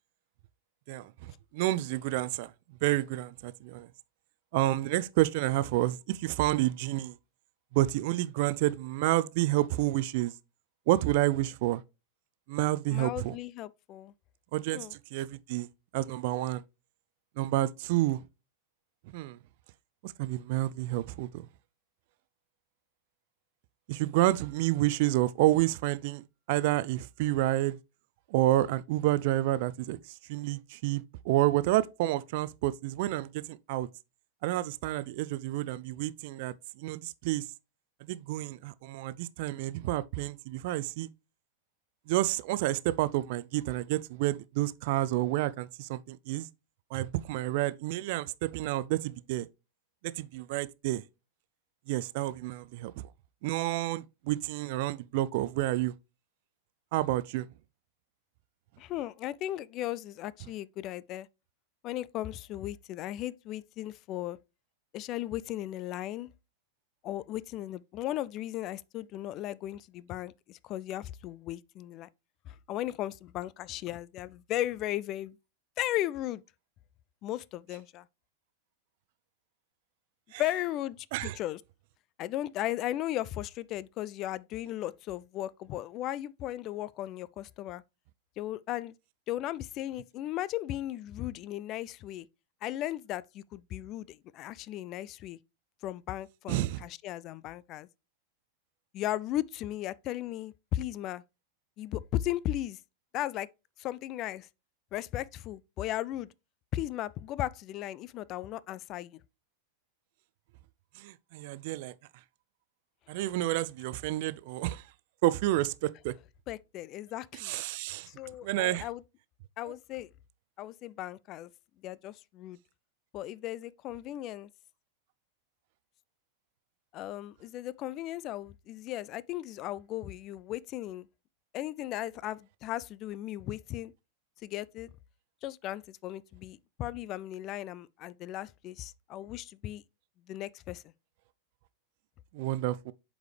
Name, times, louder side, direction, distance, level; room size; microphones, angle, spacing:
voice 1, 0.9-2.5 2.8-3.9 4.5-7.2 7.7-10.3 10.9-11.8 12.5-13.3 14.5-15.7 15.9-16.6 17.4-18.2 19.1-19.4 20.0-21.5 23.9-27.8 28.3-33.9 34.4-37.4 38.0-41.1 42.1-46.5 46.9-49.5 50.0-51.0 51.9-53.1 53.4-55.9 56.9-57.5 80.3-80.4 81.1-81.4 96.5-96.8 111.0-111.9 113.1-114.8 115.2-116.1 117.3-118.1 118.4-118.9 142.3-142.9, right 16 dB, 50° right, 0.4 m, -29 dB
voice 2, 12.9-14.1 14.7-14.9 58.8-61.3 61.8-64.4 64.9-66.3 67.0-72.1 72.5-75.4 75.8-76.4 77.2-78.1 80.4-81.6 82.2-87.8 88.4-88.9 89.3-92.3 92.6-95.4 95.8-97.9 98.9-101.2 101.8-102.8 103.1-103.5 103.8-104.5 104.9-106.3 106.7-109.2 116.5-117.6 118.1-119.0 119.6-120.1 120.6-121.5 121.8-122.6 123.1-124.5 126.9-131.1 131.5-133.9 134.4-134.9 135.4-139.8 140.3-140.8, left 14 dB, 35° left, 0.3 m, -36 dB
7.9 x 5.0 x 3.2 m
figure-of-eight pair, 90°, 0 cm